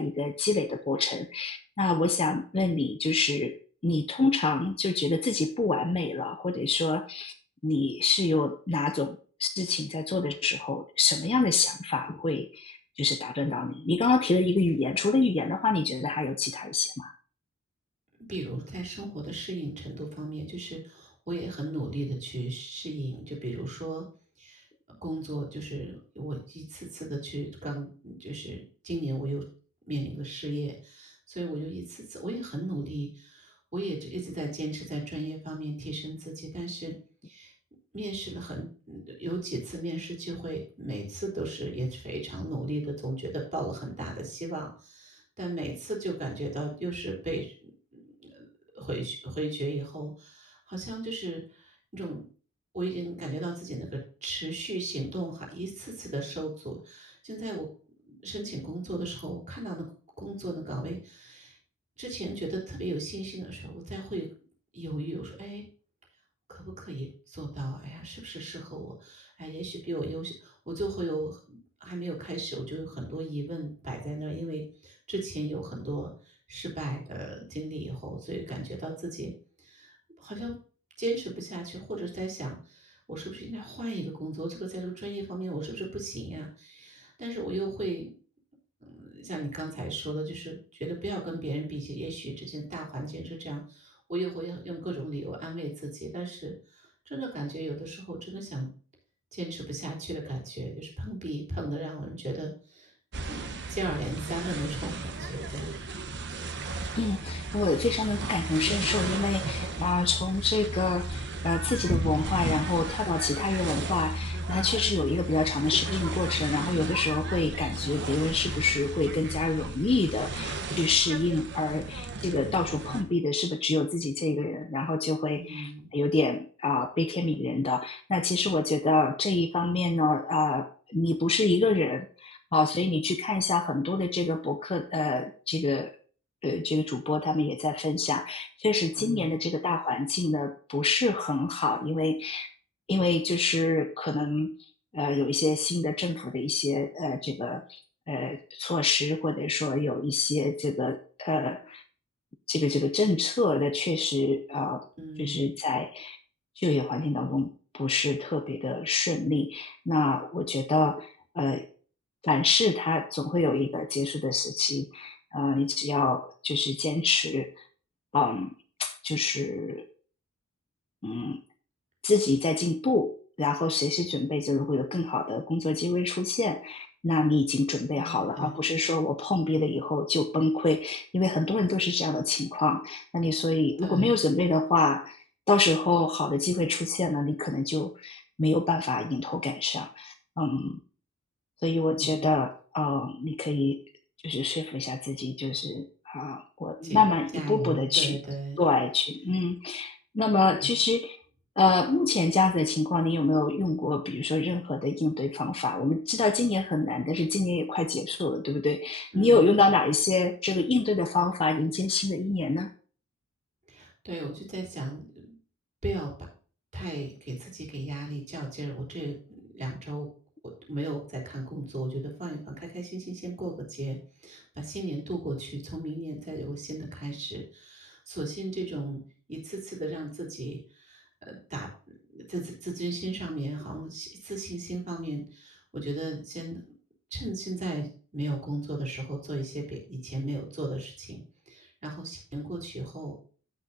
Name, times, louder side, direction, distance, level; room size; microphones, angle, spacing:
voice 1, 0.0-3.6 3.8-7.3 7.6-17.1 106.9-135.9 136.4-142.5 142.9-144.6 144.9-147.8 148.1-151.8 152.5-154.9 155.2-156.2 156.6-161.7 162.2-167.6 168.1-168.5 168.8-169.8 171.0-171.4 172.0-190.8 191.6-193.8 194.2-198.2 198.6-201.2 201.6-212.7, left 3 dB, 25° left, 0.5 m, -27 dB
voice 2, 18.2-24.0 24.4-29.4 29.9-36.9 37.2-37.5 37.9-48.5 48.7-52.3 52.7-57.7 58.1-59.9 60.2-61.6 62.0-64.3 64.7-65.6 66.5-79.3 79.6-80.6 81.0-88.1 88.9-98.7 99.3-102.9 103.3-105.7 125.3-125.9 139.0-139.4 155.0-155.5 177.9-178.6 183.8-184.2 191.9-192.3 196.8-197.0 197.3-198.6 200.6-200.7 209.1-209.5 213.7-215.4 215.8-216.1 216.7-219.1 219.5-220.1 220.7-224.0 224.2-229.0 229.3-231.7 232.1-236.6 237.1-241.2 241.5-243.1, right 1 dB, 35° right, 3.5 m, -36 dB
sound 1, 103.1-123.0, right 2 dB, 55° right, 1.1 m, -34 dB
15.5 x 6.0 x 2.7 m
head